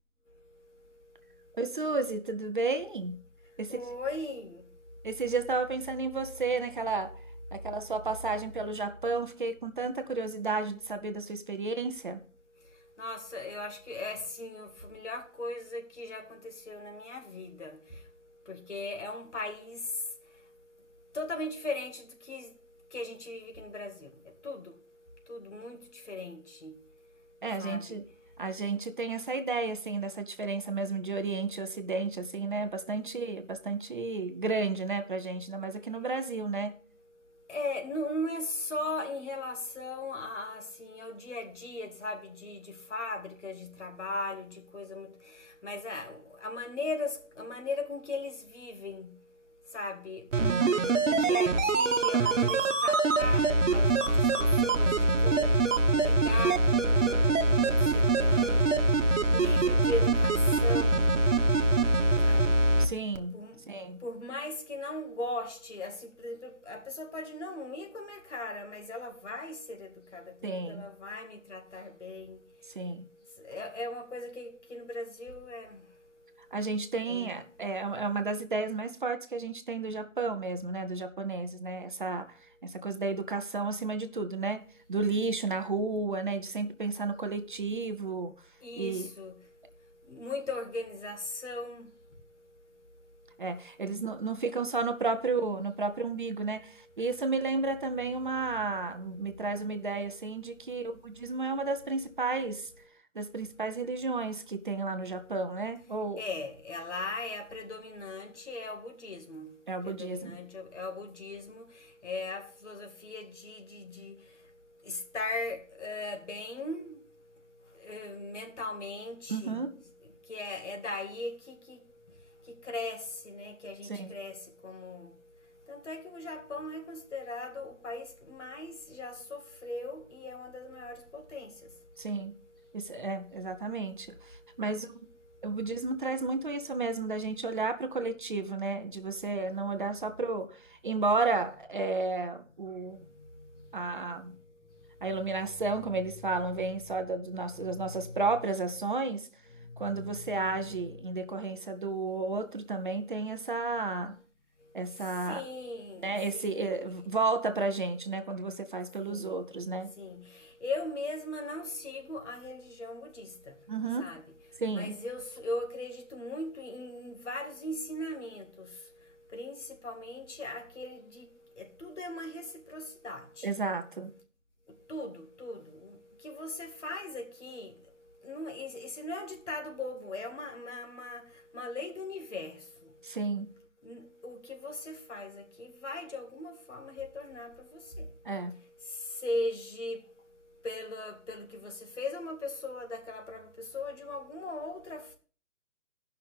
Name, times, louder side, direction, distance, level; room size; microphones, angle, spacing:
voice 1, 1.6-3.2 3.6-3.8 5.0-7.1 7.5-12.2 27.4-28.0 28.4-36.8 50.4-50.8 62.8-63.3 63.7-64.0 70.4-70.8 72.7-73.0 76.5-82.3 82.6-84.6 84.9-88.3 88.8-89.1 93.4-102.7 103.1-106.2 109.7-110.4 119.3-119.7 123.8-124.1 132.0-132.3 132.7-135.1 135.4-143.1 143.7-144.4 145.0-149.3 149.8-154.2 154.7-155.4 156.0-159.9 163.7-164.1 164.6-165.0 173.4-174.1 183.0-183.5 188.2-188.5, right 3 dB, 40° right, 0.7 m, -32 dB
voice 2, 3.7-4.6 13.0-17.8 18.5-19.8 21.1-22.5 22.9-24.1 24.4-24.7 25.3-25.8 26.1-26.7 27.6-28.0 37.5-49.1 49.7-50.2 50.6-55.6 56.0-58.7 59.3-61.2 62.2-62.5 63.3-63.6 64.0-72.4 73.4-75.8 77.1-77.3 88.6-89.3 90.1-91.9 106.2-109.5 109.8-111.6 112.0-114.1 114.9-117.0 117.8-119.6 120.3-121.8 122.6-124.4 124.6-125.1 125.7-131.5 146.0-146.3 147.6-148.2 149.9-150.1 155.3-156.8 159.0-159.3 160.0-163.5 164.0-164.2 164.7-168.7 169.3-169.6 169.8-171.3 171.6-173.5 174.9-176.0 176.2-177.7 178.2-181.2 181.5-182.6 183.8-188.1 189.2-190.0 190.6-193.5 193.7-195.1, left 2 dB, 60° left, 2.1 m, -38 dB
sound 1, 50.3-62.9 63.1-63.2, right 2 dB, 65° right, 1.2 m, -24 dB
16.0 x 5.8 x 3.4 m
figure-of-eight pair, 160°, 40 cm